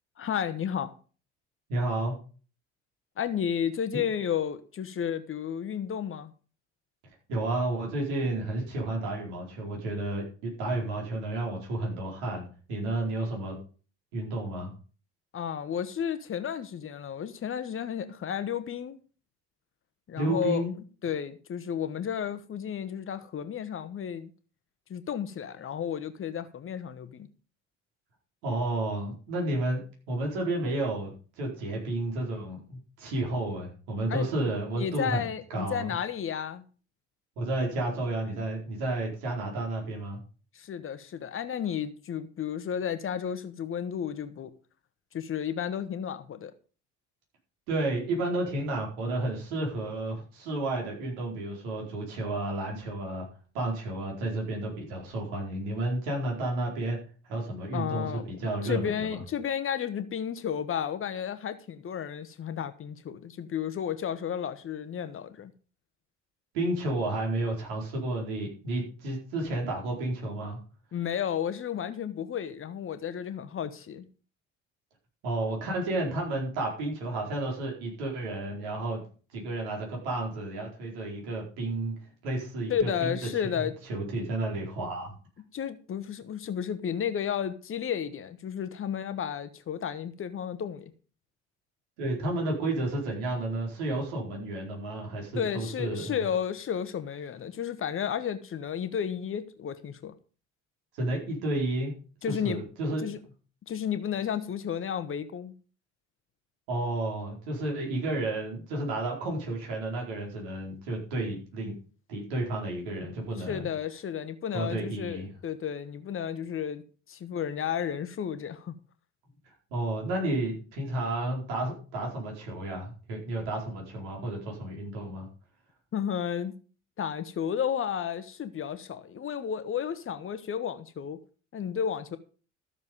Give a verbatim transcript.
嗨，你好。你好，哎，你最你近有就是比如运动吗？有啊？我最近很喜欢打羽毛球，我觉得羽打羽毛球能让我出很多汗。你呢？你有什么运动吗？啊，我是前段时间了，我是前段时间很很爱溜冰，然后溜冰？对，就是我们这儿附近就是它河面上会就是动起来，然后我就可以在河面上溜冰。哦，那你们我们这边没有就结冰这种气候诶，我们都哎，是温你度很在你在高。哪里呀？我在加州呀，你在你在加拿大那边吗？是的，是的。哎，那你就比如说在加州，是不是温度就不就是一般都挺暖和的？对，一般都挺暖和的，很适合室外的运动，比如说足球啊、篮球啊、棒球啊，在这边都比较受欢迎。你们加拿大那边还有什么运动是比嗯，较这热门的吗？边这边应该就是冰球吧，我感觉还挺多人喜欢打冰球的。就比如说我教授他老是念叨着，冰球我还没有尝试过，你你之之前打过冰球吗？没有，我是完全不会。然后我在这就很好奇。哦，我看见他们打冰球好像都是一队人，然后几个人拿着个棒子，然后推着一个冰，类似一个是的，冰的球是的，球体在那里滑。就不是不是不是比那个要激烈一点，就是他们要把球打进对方的洞里。对，他们的规则是怎样的呢？是有守门员的吗？还是对，都是是是有是有守门员的，就是反正而且只能一对一，我听说。只能一对一？是就是你指就是就是就是你不能像足球那样围攻。哦，就是一个人，就是拿到控球权的那个人只能就对另敌对方的一个人，就不能是的，是的，你不多能就是对一。对对，你不能就是欺负人家人数这样。哦，那你平常打打什么球呀？有你有打什么球吗？或者做什么运动吗？打球的话是比较少，因为我我有想过学网球。那你对网球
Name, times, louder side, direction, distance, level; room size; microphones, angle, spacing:
voice 1, 0.2-0.9 3.2-6.3 15.3-19.0 20.1-20.6 21.0-24.3 24.9-27.3 34.1-34.3 34.7-36.6 40.5-44.5 45.1-46.5 57.7-58.2 58.6-65.5 70.9-74.1 82.7-83.7 85.5-90.9 95.3-100.1 102.2-102.6 103.0-103.2 103.7-105.5 113.4-116.8 117.1-118.7 125.9-126.5 127.0-131.2 131.5-132.2, left 8 dB, 35° left, 1.4 m, -32 dB
voice 2, 1.7-2.2 3.9-4.0 7.3-12.4 12.7-13.6 14.1-14.7 20.1-20.7 28.4-35.9 37.4-40.2 47.7-53.3 53.5-59.2 66.5-70.6 75.2-79.0 79.3-82.0 82.2-83.1 83.9-85.1 92.0-96.2 100.9-101.9 102.3-103.0 106.7-111.7 112.1-113.7 114.5-115.3 119.7-125.3, right 2 dB, 65° right, 4.6 m, -31 dB
13.5 x 6.9 x 5.3 m
figure-of-eight pair, 60°, 36 cm